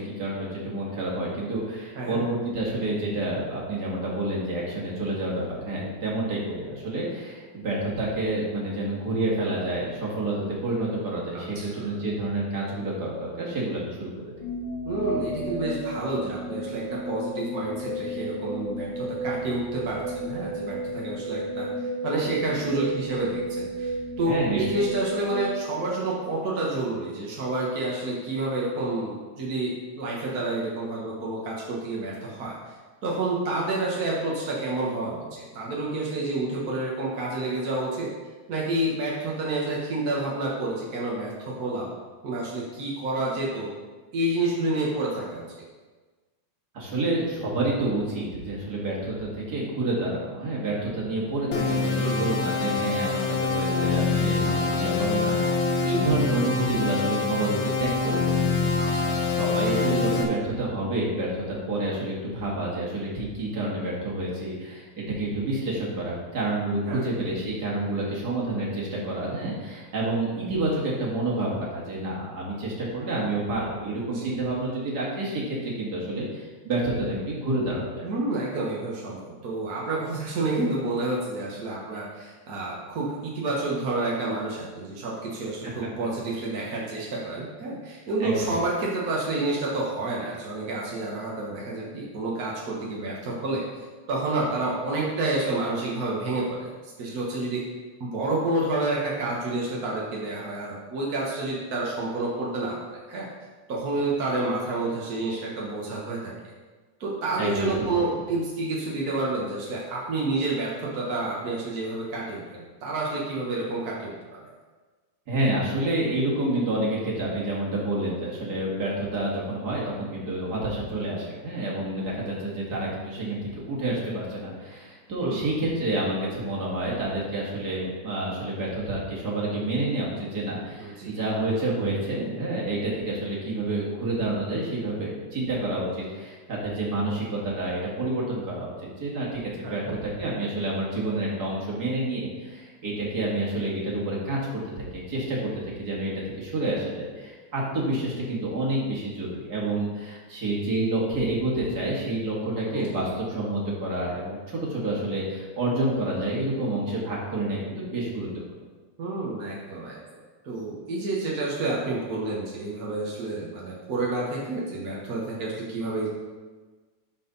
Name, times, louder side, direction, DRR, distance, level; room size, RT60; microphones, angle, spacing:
voice 1, 0.0-14.3 24.3-24.6 46.7-78.1 85.6-85.7 88.2-88.6 107.4-108.1 115.3-145.5 145.8-146.1 146.4-158.3, right 2 dB, 40° right, -5 dB, 1.9 m, -29 dB
voice 2, 11.3-11.9 14.8-21.7 22.0-32.7 33.0-38.1 38.5-41.9 42.2-43.7 44.1-45.5 52.0-52.3 58.8-59.2 66.9-67.0 74.0-74.4 78.0-93.6 94.1-97.6 98.0-103.3 103.7-106.3 107.0-114.4 125.2-125.5 130.8-131.2 139.6-140.0 152.7-153.1 159.0-166.1, right 2 dB, 60° right, -4 dB, 1.0 m, -29 dB
sound 1, 14.4-26.5, right 1 dB, 50° left, 0.4 m, -32 dB
sound 2, 51.5-60.2, left 4 dB, 75° left, 1.1 m, -25 dB
12.0 x 4.4 x 4.0 m, 1.3 s
omnidirectional pair, 3.4 m